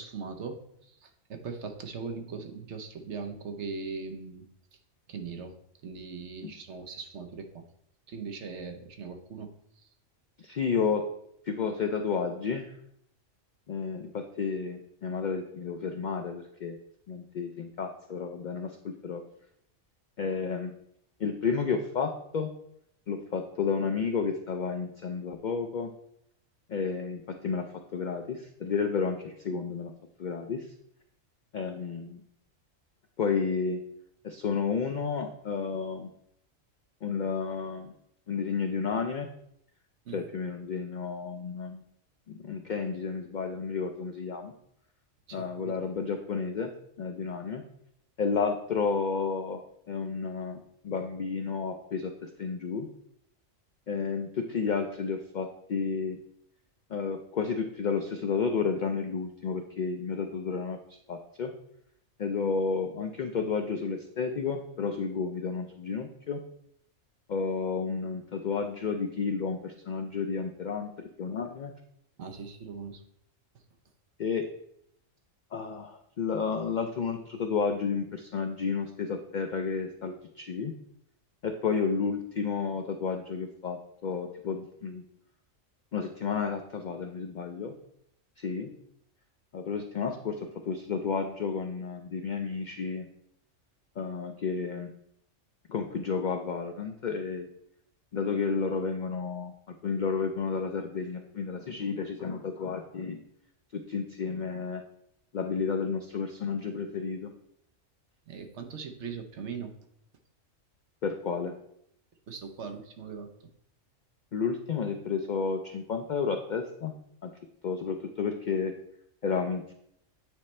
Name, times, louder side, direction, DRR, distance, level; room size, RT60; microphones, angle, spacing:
voice 1, 0.0-4.5 5.1-5.5 5.8-7.7 8.1-9.9 40.0-40.2 45.3-45.7 72.2-73.0 108.3-109.7 112.3-113.3, right 5 dB, 65° right, 6 dB, 1.0 m, -40 dB
voice 2, 10.4-11.0 11.5-12.7 13.7-16.8 17.1-19.2 20.2-20.7 21.2-22.5 23.1-25.9 26.7-27.6 27.9-29.9 30.2-30.7 31.5-32.2 33.2-33.8 34.2-36.1 37.0-37.9 38.3-39.3 40.1-41.8 42.4-44.5 45.3-46.7 47.0-47.6 48.2-49.6 49.9-52.9 53.9-56.2 56.9-60.8 61.1-61.5 62.2-66.4 67.3-71.7 74.2-74.5 75.5-80.7 81.4-85.0 85.9-87.7 88.4-88.7 89.5-93.1 94.0-94.9 95.7-97.5 98.1-103.2 103.7-104.8 105.3-107.3 111.0-111.5 114.3-116.9 117.2-117.3 117.6-118.7 119.2-119.7, left 5 dB, 70° left, 5 dB, 0.4 m, -31 dB
9.1 x 3.2 x 4.2 m, 0.72 s
omnidirectional pair, 1.4 m